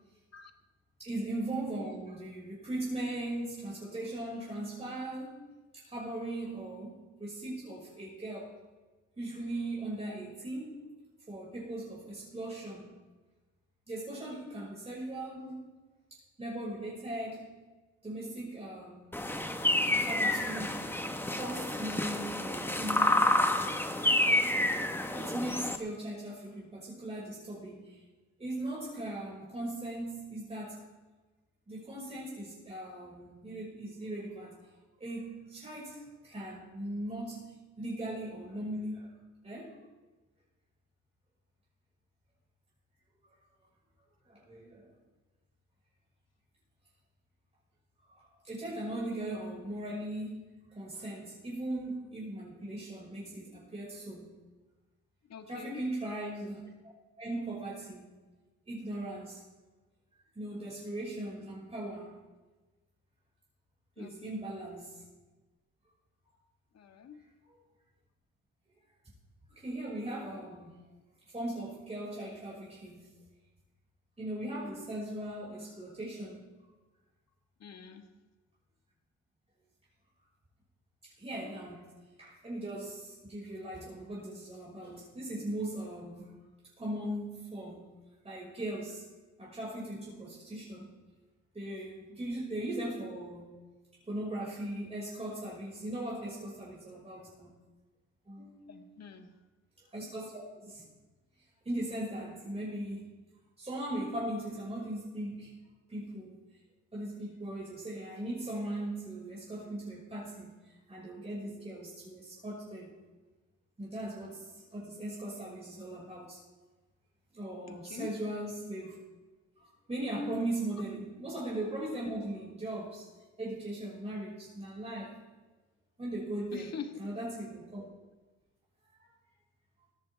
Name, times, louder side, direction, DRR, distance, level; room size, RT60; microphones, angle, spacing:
voice 1, 1.0-5.4 5.7-8.6 9.2-10.8 11.3-12.9 13.9-15.7 16.1-17.6 18.0-19.5 20.0-20.9 21.2-23.7 25.1-28.0 28.4-30.9 31.7-34.6 35.0-39.1 39.4-39.8 44.3-44.9 48.1-54.3 55.5-56.7 57.2-58.1 58.7-59.4 60.4-62.2 64.0-65.1 67.5-67.6 69.5-70.9 71.3-73.2 74.2-76.5 81.0-81.9 82.2-86.4 86.8-87.9 88.2-89.1 89.4-90.9 91.5-93.6 94.0-97.5 98.3-98.8 99.9-100.9 101.6-103.1 103.6-105.5 105.9-106.4 106.9-112.9 113.8-116.4 117.3-119.0 119.6-123.1 123.4-125.2 126.0-126.7 127.0-127.8 129.0-129.1, right 1 dB, 20° right, -6 dB, 5.6 m, -39 dB
sound 1, 19.1-25.8, left 1 dB, 5° left, 1.3 m, -29 dB
voice 2, 55.3-55.8 64.0-64.3 66.7-67.2 77.6-78.0 98.7-99.3 117.7-118.1 126.5-126.9, left 7 dB, 60° left, 6 dB, 1.7 m, -44 dB
18.0 x 14.0 x 3.5 m, 1.2 s
cardioid pair, 90°, 30 cm